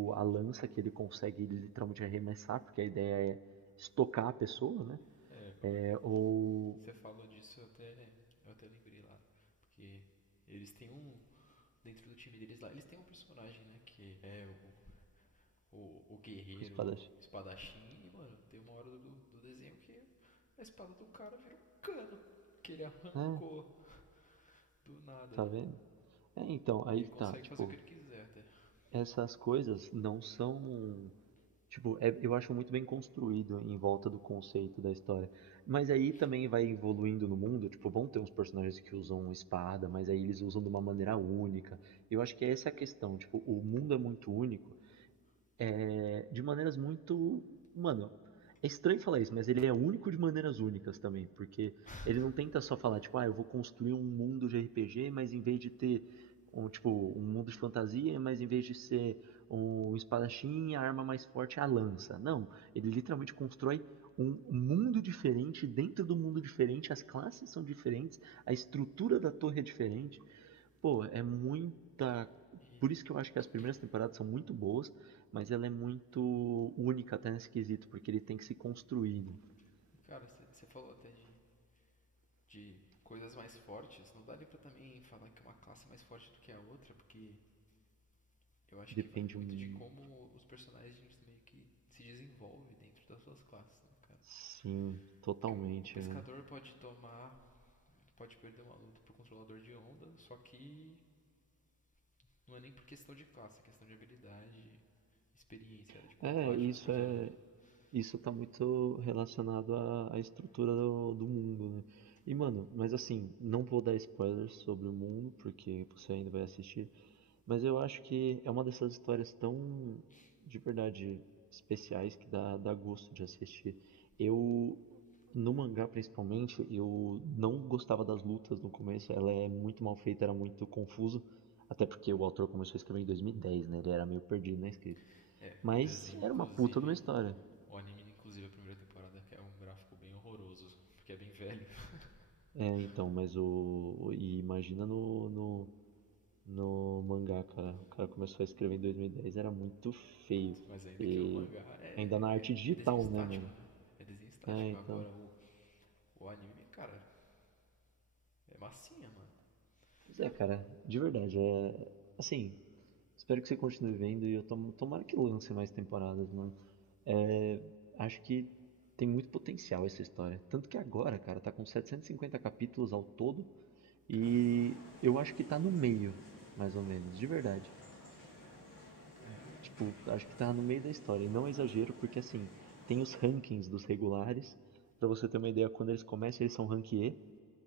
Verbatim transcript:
a lança que ele consegue literalmente arremessar, porque a ideia é estocar a pessoa, né? É, ou... Você falou disso, eu até, eu até lembrei lá, porque eles têm um, dentro do time deles lá, eles têm um personagem, né, que é o, o, o guerreiro, o espadachim. espadachim, e mano, tem uma hora do, do desenho que a espada do cara vira um cano, que ele arrancou é. do nada. Tá vendo? É, então, aí ele tá, consegue tipo, fazer o que ele quiser até. Essas coisas não são... Tipo, é, eu acho muito bem construído em volta do conceito da história. Mas aí também vai evoluindo no mundo, tipo, vão ter uns personagens que usam espada, mas aí eles usam de uma maneira única. Eu acho que essa é a questão, tipo, o mundo é muito único, é, de maneiras muito... Mano, é estranho falar isso, mas ele é único de maneiras únicas também, porque ele não tenta só falar, tipo, ah, eu vou construir um mundo de R P G, mas em vez de ter, um, tipo, um mundo de fantasia, mas em vez de ser... o espadachim, a arma mais forte é a lança. Não, ele literalmente constrói um mundo diferente dentro do mundo diferente, as classes são diferentes, a estrutura da torre é diferente. Pô, é muita... Por isso que eu acho que as primeiras temporadas são muito boas, mas ela é muito única até nesse quesito, porque ele tem que se construir. Né? Cara, você falou até de, de coisas mais fortes, não dá nem pra também falar que uma classe é mais forte do que a outra, porque... Eu acho Depende que vai muito de como os personagens meio que se desenvolvem dentro das suas classes, né, cara? Sim, totalmente. O pescador né? pode tomar, pode perder uma luta pro controlador de onda, só que não é nem por questão de classe, é questão de habilidade, experiência. De é, isso é, isso tá muito relacionado à, à estrutura do, do mundo, né? E mano, mas assim, não vou dar spoilers sobre o mundo, porque você ainda vai assistir. Mas eu acho que é uma dessas histórias tão, de verdade, especiais que dá, dá gosto de assistir. Eu, no mangá principalmente, eu não gostava das lutas no começo. Ela é muito mal feita, era muito confuso. Até porque o autor começou a escrever em dois mil e dez, né? Ele era meio perdido na escrita. É, Mas era uma puta de uma história. O anime, inclusive, a primeira temporada é um gráfico bem horroroso, porque é bem velho. É, então, mas o... E imagina no... no... No mangá, cara. O cara começou a escrever em dois mil e dez, era muito feio. Mas ainda e... que o mangá é... Ainda na arte digital, é né, mano? É desenho estático. É, então... Agora o, o anime, cara, é massinha, mano. Pois é, cara, de verdade, é... Assim, espero que você continue vendo e eu tom... tomara que lance mais temporadas, mano. É... Acho que tem muito potencial essa história. Tanto que agora, cara, tá com setecentos e cinquenta capítulos ao todo. E eu acho que tá no meio, mais ou menos, de verdade. Tipo, acho que tá no meio da história, e não é exagero, porque assim, tem os rankings dos regulares. Pra você ter uma ideia, quando eles começam, eles são rank E.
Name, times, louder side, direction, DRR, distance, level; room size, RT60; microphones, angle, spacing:
voice 1, 0.0-3.4 3.8-5.0 5.6-6.8 16.8-17.0 23.2-23.4 25.4-25.7 26.4-27.7 28.9-31.1 31.7-44.6 44.9-45.1 45.6-48.1 48.6-51.7 52.1-56.3 56.5-59.2 59.5-63.8 64.2-71.7 72.0-72.3 72.8-79.4 89.0-89.8 94.3-96.2 106.2-107.4 107.9-116.9 117.5-120.0 120.4-121.2 121.5-123.7 124.2-124.8 125.3-131.2 131.8-135.0 135.6-137.3 142.5-145.7 146.5-150.6 151.0-151.5 152.0-153.5 154.5-155.0 160.1-161.9 162.2-162.5 163.3-166.5 167.1-168.6 169.0-173.5 174.1-176.2 176.6-177.7 179.3-179.4 179.8-182.5 182.9-184.5 185.0-187.1, right 10 dB, 45° right, 17 dB, 0.4 m, -36 dB
voice 2, 5.3-6.3 6.8-8.1 8.4-10.0 10.5-17.0 17.3-22.2 22.6-25.6 26.9-29.1 36.1-36.3 51.8-52.3 52.9-53.2 72.0-72.2 72.6-73.0 73.4-74.0 80.0-81.4 82.5-82.8 83.0-87.4 88.7-93.8 94.1-95.6 95.9-97.3 97.9-101.0 102.5-104.8 105.3-107.3 107.6-108.0 120.1-120.3 134.9-137.0 137.7-142.3 142.7-143.1 147.7-147.9 150.7-153.7 154.0-157.3 158.5-159.3 159.8-160.5 174.1-174.7 179.3-180.0, left 1 dB, 20° left, 4 dB, 1.4 m, -54 dB
sound 1, 174.2-183.3, left 1 dB, 50° left, 3.5 m, -55 dB
29.5 x 11.0 x 3.9 m, 2.5 s
cardioid pair, 40°, 42 cm